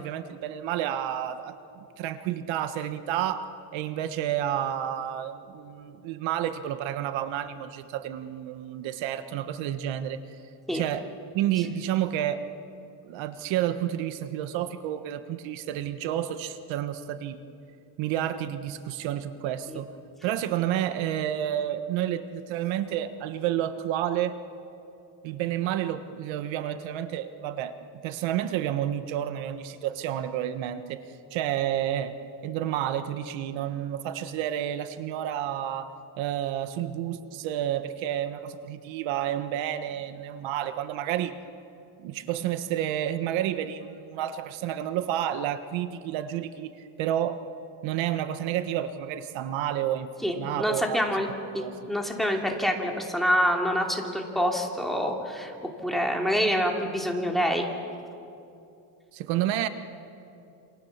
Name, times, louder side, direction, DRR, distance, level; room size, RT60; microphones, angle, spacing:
voice 1, 0.0-3.5 3.7-10.2 10.7-11.1 11.3-12.5 13.0-17.4 18.0-19.9 20.2-24.4 25.2-27.8 28.0-31.0 31.3-32.1 32.4-41.3 42.0-47.4 47.8-50.1 50.4-51.0 51.3-51.8 59.1-59.7, right 11 dB, 75° right, 10 dB, 1.5 m, -30 dB
voice 2, 50.2-51.3 51.5-55.5 55.8-57.7, equal, ahead, 1 dB, 2.8 m, -26 dB
28.5 x 27.0 x 7.4 m, 2.6 s
cardioid pair, 155°, 46 cm